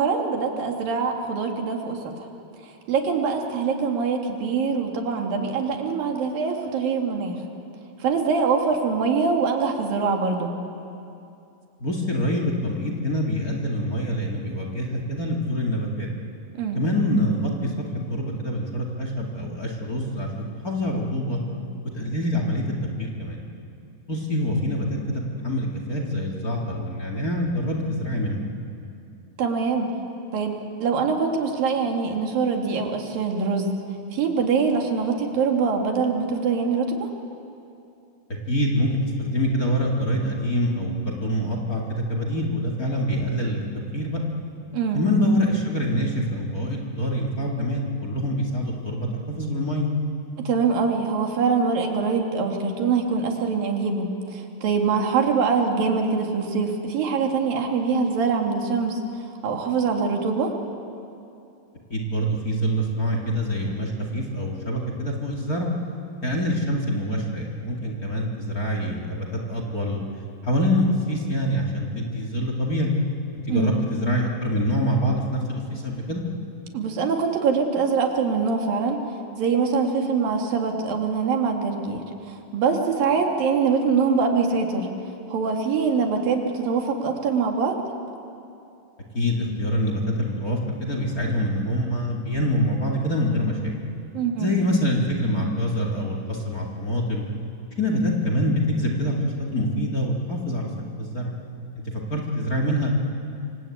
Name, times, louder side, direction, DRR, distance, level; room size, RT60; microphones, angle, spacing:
voice 1, 0.0-2.1 2.9-7.4 8.0-10.5 16.6-16.8 29.4-29.9 30.3-33.7 34.1-37.1 44.7-45.0 50.4-59.0 59.4-60.5 73.5-73.7 76.7-79.0 79.4-84.9 85.3-87.8 94.1-94.5, right 5 dB, 80° right, 2 dB, 4.1 m, -24 dB
voice 2, 11.8-16.1 16.7-17.7 18.1-21.4 21.9-22.6 23.0-23.4 24.1-28.4 38.5-38.9 39.2-43.6 43.9-44.2 44.9-49.9 61.9-65.7 66.2-70.0 70.4-72.9 73.5-76.2 89.1-93.7 94.4-97.2 97.8-100.7 101.0-101.3 102.1-103.1, equal, 30° left, 1 dB, 2.5 m, -25 dB
26.5 x 25.5 x 8.7 m, 2.6 s
omnidirectional pair, 4.0 m